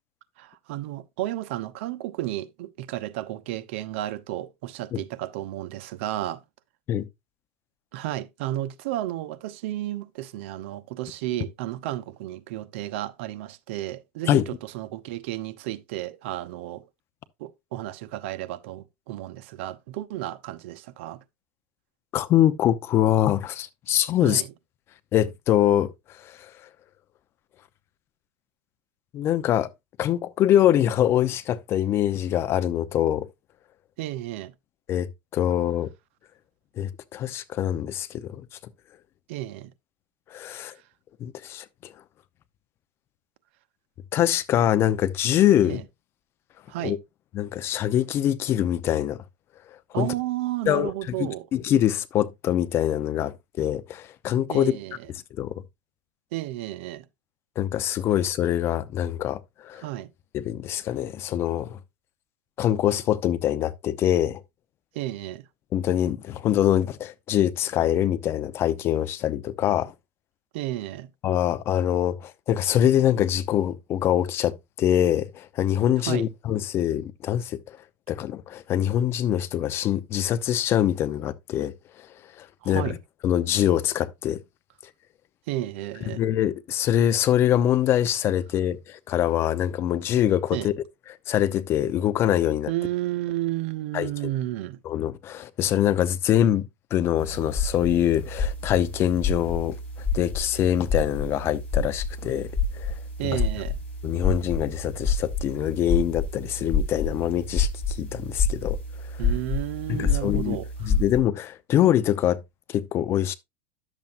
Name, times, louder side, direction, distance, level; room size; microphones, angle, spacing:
voice 1, 0.4-6.4 7.9-16.9 17.4-21.2 24.2-24.5 34.0-34.5 39.3-39.7 40.6-40.7 45.6-45.8 46.7-47.0 49.9-51.5 54.5-55.1 56.3-57.0 59.7-60.1 64.9-65.5 70.5-71.1 76.0-76.3 82.6-83.0 85.5-86.2 90.5-90.7 92.7-94.8 103.2-103.8 109.2-110.9, right 14 dB, 65° right, 0.8 m, -32 dB
voice 2, 22.1-24.4 25.1-25.9 26.2-26.3 29.1-29.7 30.0-33.3 34.9-35.9 36.8-38.4 40.3-40.7 41.2-41.9 44.1-45.8 46.8-47.0 47.3-49.2 50.0-50.1 50.7-50.9 51.2-54.7 55.4-55.5 57.6-59.8 60.3-61.8 62.6-64.4 65.7-69.9 71.2-77.8 78.1-81.7 82.4-83.0 83.2-84.4 86.2-90.7 91.3-92.7 93.9-94.1 94.9-96.7 96.9-99.8 100.1-102.5 102.8-102.9 104.0-108.8 109.9-110.6 110.8-112.4 112.7-113.3, left 11 dB, 35° left, 0.7 m, -24 dB
sound 1, 97.2-111.2, left 4 dB, 20° left, 4.4 m, -28 dB
10.5 x 7.2 x 2.6 m
supercardioid pair, 125°, 7 cm